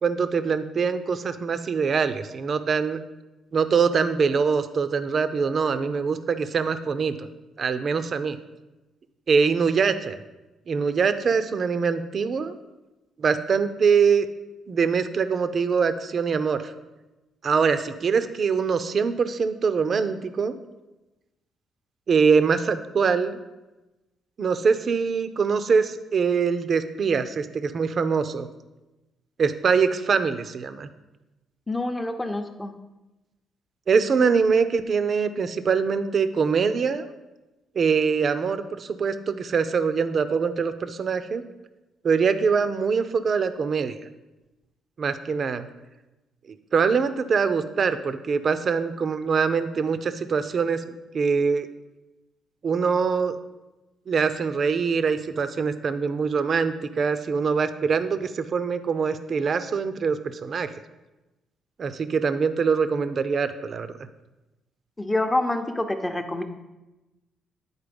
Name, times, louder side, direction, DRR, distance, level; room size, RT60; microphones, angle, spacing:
voice 1, 0.0-3.0 3.5-7.3 7.6-8.4 9.3-10.2 10.7-12.5 13.2-14.3 14.7-16.7 17.4-20.6 22.1-23.4 24.4-28.5 29.4-30.9 33.9-37.0 37.8-41.4 42.0-44.0 45.0-45.7 46.5-50.8 51.1-51.7 52.6-53.4 54.1-60.7 61.8-63.9, right 5 dB, 50° right, 11 dB, 0.6 m, -23 dB
voice 2, 31.7-32.7 65.0-66.4, left 2 dB, 15° left, 6 dB, 0.8 m, -27 dB
9.7 x 4.2 x 5.2 m, 1.1 s
cardioid pair, 90°, 0 cm